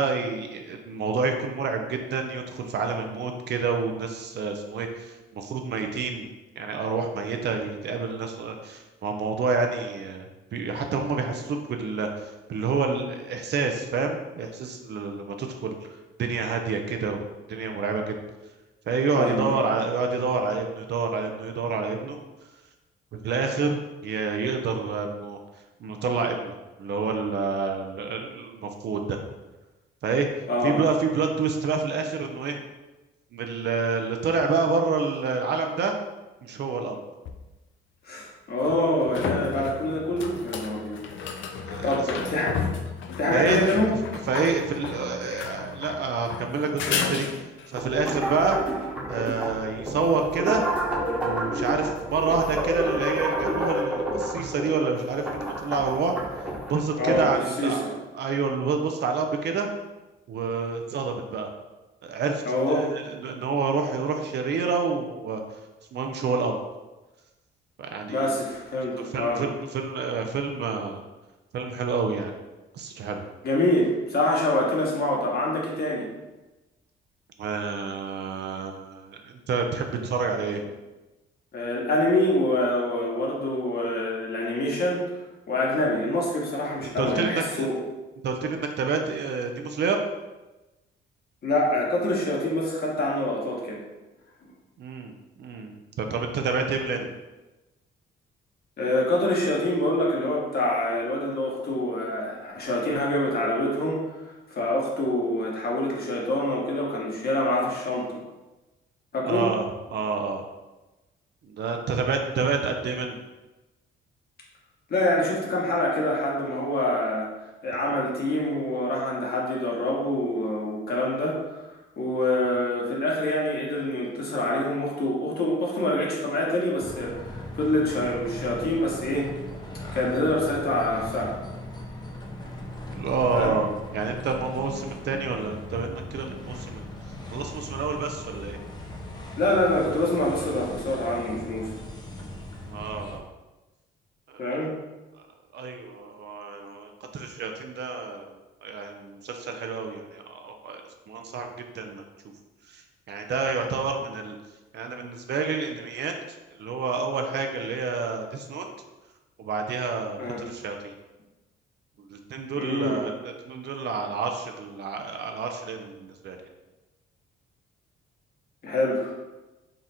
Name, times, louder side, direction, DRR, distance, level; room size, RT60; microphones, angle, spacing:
voice 1, 0.0-6.3 6.6-15.7 16.2-18.1 18.9-22.2 23.1-25.4 25.8-26.5 26.8-29.2 30.0-30.3 30.6-32.6 33.3-36.0 36.4-37.0 41.5-41.9 43.3-44.0 44.3-48.6 49.1-50.6 51.2-56.1 56.7-59.7 60.3-61.5 62.0-65.4 65.9-66.5 67.8-68.3 68.9-71.0 71.5-72.3 72.7-73.2 77.4-80.7 87.0-87.7 88.2-90.0 94.8-95.1 95.4-97.1 109.2-109.7 109.9-110.4 111.4-113.1 132.9-136.8 137.3-138.6 142.7-143.2 144.3-144.5 145.5-148.4 148.6-150.8 151.1-151.5 151.7-152.0 152.7-152.8 153.1-154.4 154.7-156.1 156.5-158.7 159.4-160.9 162.1-166.4, right 4 dB, 60° right, 4 dB, 0.6 m, -28 dB
voice 2, 19.2-19.6 30.5-30.8 38.0-41.0 41.5-42.7 43.2-44.0 48.0-48.1 57.0-57.3 57.6-57.9 62.4-62.9 68.1-69.4 73.4-76.1 81.5-85.1 85.5-87.8 91.4-93.8 98.8-108.2 109.1-109.5 114.9-117.3 117.6-121.6 122.0-129.3 129.9-131.4 133.3-133.6 139.4-141.8 144.4-144.7 160.2-160.4 162.6-163.0 168.6-169.1, left 1 dB, 50° left, -3 dB, 1.2 m, -26 dB
sound 1, 37.3-37.4 38.6-47.8 51.2-51.3, left 6 dB, 70° left, 0.5 m, -32 dB
sound 2, 47.8-57.4, right 1 dB, 5° right, 1.0 m, -29 dB
sound 3, 126.8-143.2, left 1 dB, 20° left, 0.7 m, -39 dB
3.8 x 2.4 x 4.2 m, 1.1 s
cardioid pair, 90°, 20 cm